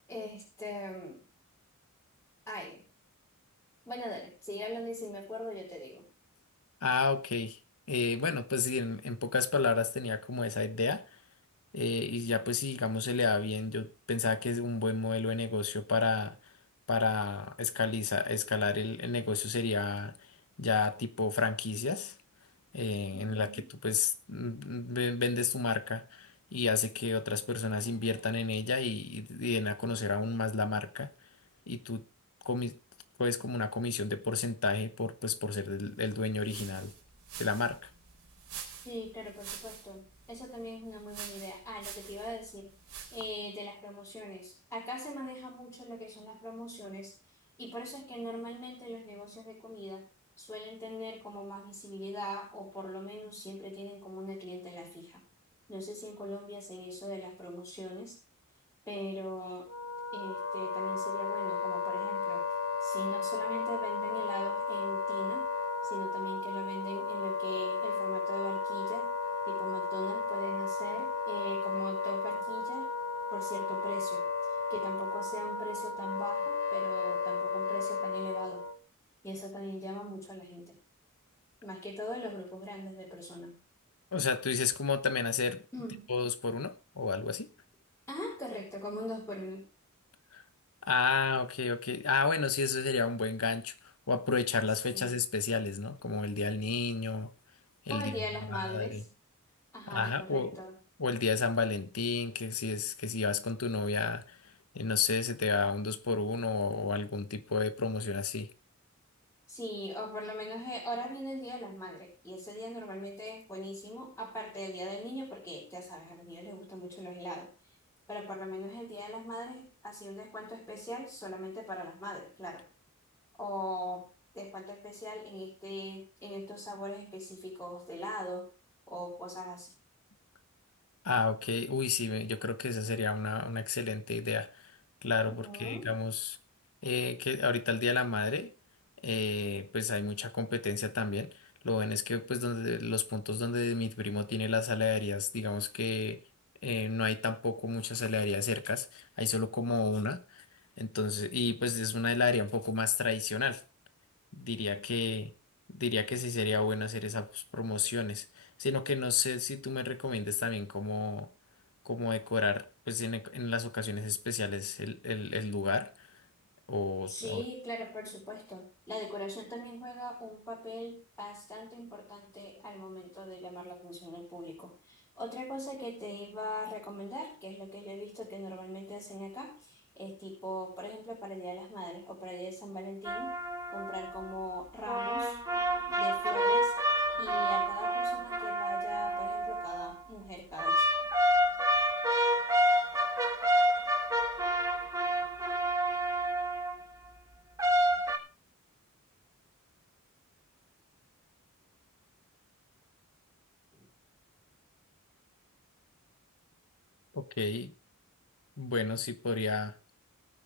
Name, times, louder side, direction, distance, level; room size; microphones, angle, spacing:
voice 1, 0.1-1.2 2.5-2.8 3.9-6.1 23.1-23.7 38.8-42.7 43.1-47.1 47.6-50.0 50.4-55.2 55.7-58.2 58.9-59.7 60.1-62.5 62.8-65.5 65.8-69.1 69.4-72.9 73.3-78.7 79.2-80.8 81.6-83.6 85.7-86.1 88.1-89.7 94.9-95.1 97.9-99.0 99.7-100.7 109.5-117.5 118.1-122.7 123.4-128.5 128.9-129.7 135.3-135.9 167.1-183.4 183.7-185.4 185.9-186.7 187.2-190.8, left 1 dB, 10° left, 4.9 m, -41 dB
voice 2, 6.8-7.6 7.9-11.0 11.7-16.4 16.9-20.1 20.6-22.1 22.7-31.1 31.7-32.0 32.4-32.8 33.2-36.9 37.4-37.9 84.1-85.6 86.1-87.5 90.3-90.4 90.9-93.7 94.1-97.3 97.9-98.1 98.5-99.0 99.9-100.6 101.0-104.4 104.7-108.5 131.0-134.5 135.0-136.4 136.8-138.5 139.0-141.3 141.6-146.2 146.6-150.4 150.8-153.6 154.3-155.3 155.7-161.3 161.8-165.9 166.7-167.4 207.1-207.7 208.6-209.7, left 4 dB, 90° left, 1.1 m, -31 dB
sound 1, 36.1-43.4, right 8 dB, 90° right, 3.9 m, -48 dB
Wind instrument woodwind instrument, 59.7-78.8, left 4 dB, 65° left, 1.4 m, -34 dB
sound 2, 183.0-184.3 184.9-189.9 190.6-196.8 197.6-198.2, equal, 15° right, 1.3 m, -29 dB
18.0 x 9.1 x 3.5 m
head